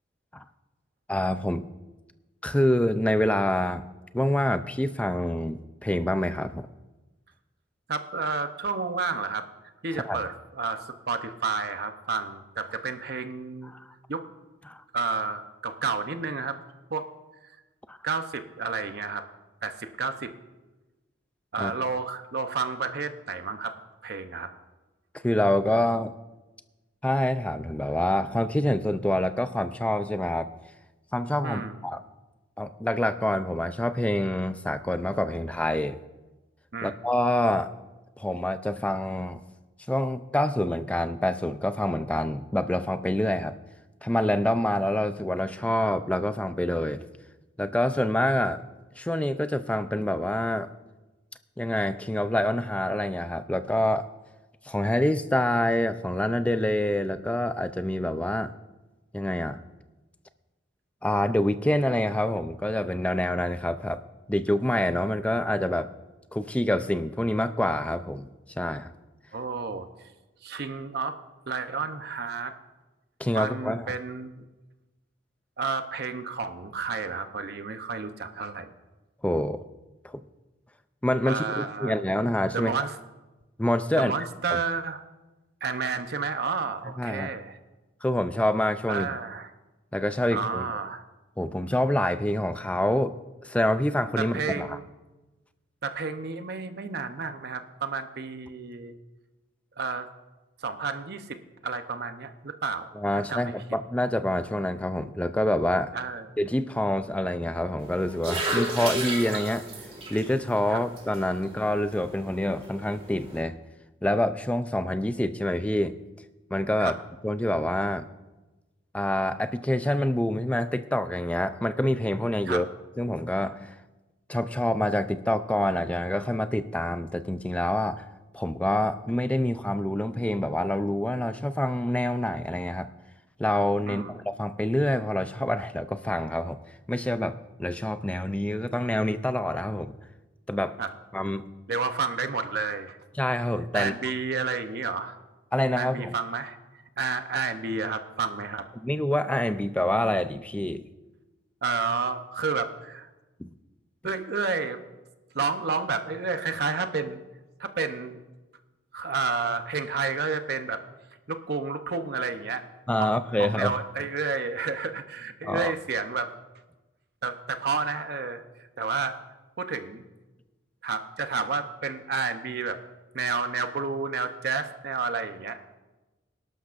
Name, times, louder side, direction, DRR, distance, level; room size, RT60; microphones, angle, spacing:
voice 1, 1.1-1.6 2.4-3.8 4.1-6.7 10.0-10.2 13.7-13.9 14.7-14.8 17.9-18.0 21.6-21.7 25.2-26.1 27.0-30.5 31.1-32.0 32.6-36.0 36.8-37.7 38.2-39.4 39.9-43.5 44.0-47.1 47.6-48.6 49.0-50.7 51.6-54.1 54.6-58.5 59.1-59.6 61.0-64.0 64.3-65.9 66.3-68.3 68.6-68.9 73.2-73.9 79.2-79.6 80.0-80.2 81.0-82.7 83.6-84.1 87.0-87.3 88.0-89.1 89.9-90.7 91.4-93.1 93.4-94.8 103.0-105.9 106.4-109.6 110.1-113.5 114.0-115.9 116.5-116.9 117.2-118.1 118.9-122.7 123.0-123.7 124.3-128.1 128.3-132.9 133.4-136.6 136.9-140.0 140.5-140.8 141.1-141.5 143.2-143.9 145.5-146.1 148.8-150.9 153.4-153.5 162.9-163.8 165.4-165.7, left 1 dB, 5° left, 11 dB, 0.4 m, -26 dB
voice 2, 7.9-9.5 9.8-13.7 14.1-14.3 14.9-16.6 16.9-17.1 17.4-17.6 18.0-19.3 19.6-20.3 21.5-23.8 24.0-24.5 31.4-31.8 36.7-36.9 69.3-69.9 70.4-71.2 71.5-72.5 73.3-74.5 75.6-78.7 81.2-82.0 82.5-83.0 83.9-85.0 85.6-87.6 88.9-89.5 90.3-91.0 94.2-94.9 95.8-99.0 99.8-100.1 100.6-101.4 101.6-103.5 105.9-106.3 110.7-110.8 116.8-117.0 122.5-122.6 133.8-134.1 140.8-140.9 141.7-143.0 143.7-145.2 145.7-146.6 147.0-148.7 151.6-153.1 154.0-154.8 155.3-157.2 157.6-158.2 158.9-160.8 161.3-162.6 163.0-163.1 163.4-166.3 167.2-168.4 168.8-169.2 169.6-170.0 170.8-172.8 173.1-175.6, right 4 dB, 60° right, 9 dB, 0.8 m, -30 dB
sound 1, 107.8-113.4, right 1 dB, 30° right, 2.0 m, -34 dB
21.5 x 12.0 x 2.6 m, 1.1 s
head